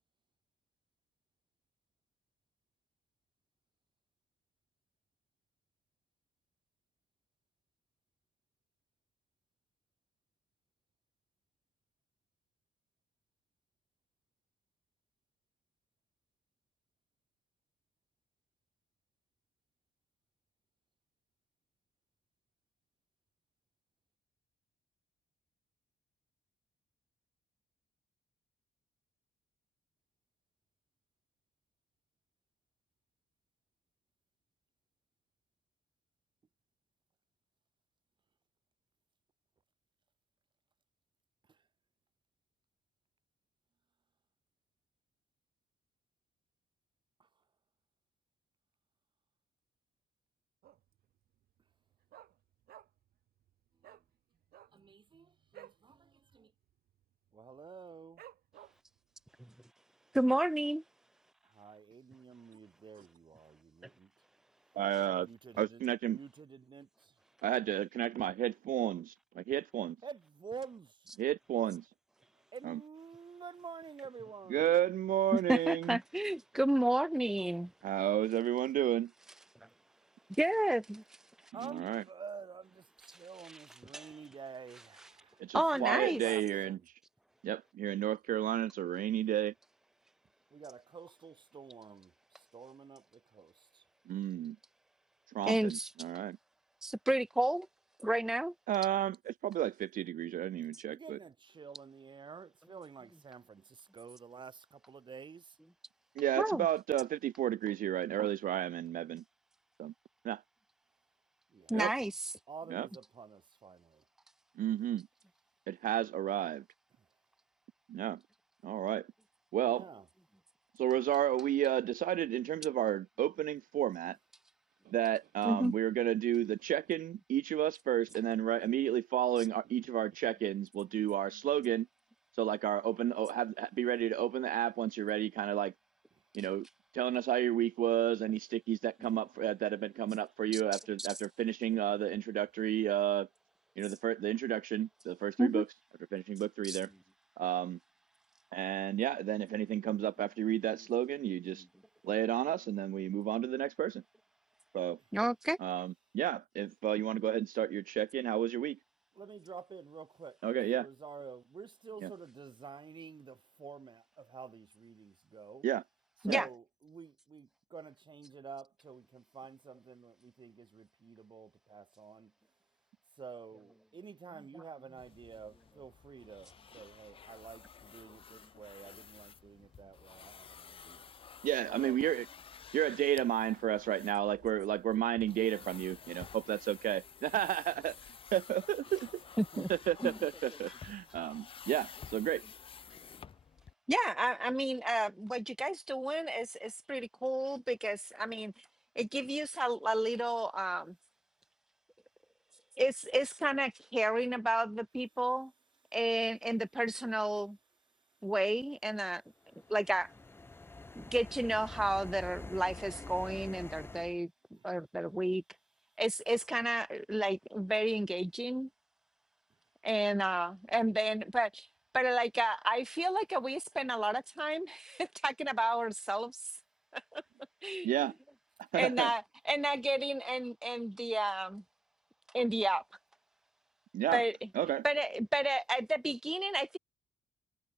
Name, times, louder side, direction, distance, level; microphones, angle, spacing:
Dog, 50.6-51.1 51.3-51.4 51.7-53.1 53.4-53.5 53.8-54.1 54.4-55.9 56.2-56.4 56.6-57.0 57.5-57.6 58.2-59.0 59.4-59.5, right 12 dB, 90° right, 6.1 m, -54 dB
voice 1, 54.7-56.5 57.3-58.2 61.4-64.1 65.2-65.8 66.1-67.1 70.0-71.1 72.5-74.8 81.5-85.4 85.7-86.8 90.5-93.8 100.8-105.6 111.5-111.8 112.5-114.0 119.6-120.1 159.2-165.7 166.2-172.3 173.2-181.1 181.7-182.0 188.9-189.0 214.5-214.6, right 6 dB, 30° right, 2.2 m, -50 dB
voice 2, 60.1-60.8 75.3-77.7 80.3-81.0 83.1-83.2 83.4-83.6 83.9-84.1 85.5-86.2 95.5-95.9 96.8-97.7 98.0-98.5 100.7-100.8 106.4-106.7 111.7-112.3 125.4-125.7 136.4-136.5 140.5-141.2 145.4-145.6 146.6-146.8 155.1-155.6 166.2-166.5 189.4-189.7 190.0-190.1 193.9-198.7 199.0-200.9 202.8-205.5 205.9-207.6 208.2-209.2 209.7-210.1 211.0-214.3 214.6-215.4 216.0-218.7 219.8-221.7 221.9-226.4 226.9-227.2 227.6-227.9 228.7-231.6 232.3-232.8 234.1-234.4 234.8-236.8, right 1 dB, 5° right, 0.8 m, -32 dB
voice 3, 64.8-65.3 65.6-66.2 67.4-70.0 71.2-71.8 72.6-72.8 74.5-76.0 77.8-79.1 81.6-82.0 85.4-86.8 87.4-89.5 94.1-94.6 95.3-96.4 98.7-101.2 106.2-109.2 109.8-109.9 110.2-110.4 111.7-111.9 112.7-112.9 114.6-115.1 115.7-116.6 117.9-118.2 118.6-119.1 119.5-119.9 120.8-124.2 124.9-131.9 132.4-135.7 136.3-136.7 136.9-143.3 143.8-145.6 146.1-146.9 147.4-147.8 148.5-151.6 152.0-154.0 154.7-155.0 155.6-158.8 160.4-160.9 162.0-162.1 165.6-165.8 166.3-166.4 181.4-182.2 182.7-188.0 188.3-189.1 189.7-192.4 227.8-228.1 228.7-229.1 233.9-234.2 234.5-234.8, right 12 dB, 60° right, 0.8 m, -32 dB
Drawing A Line, 175.0-193.7, left 7 dB, 35° left, 1.9 m, -52 dB
sound 1, 209.5-214.2, left 3 dB, 15° left, 3.7 m, -47 dB
cardioid pair, 160°, 15 cm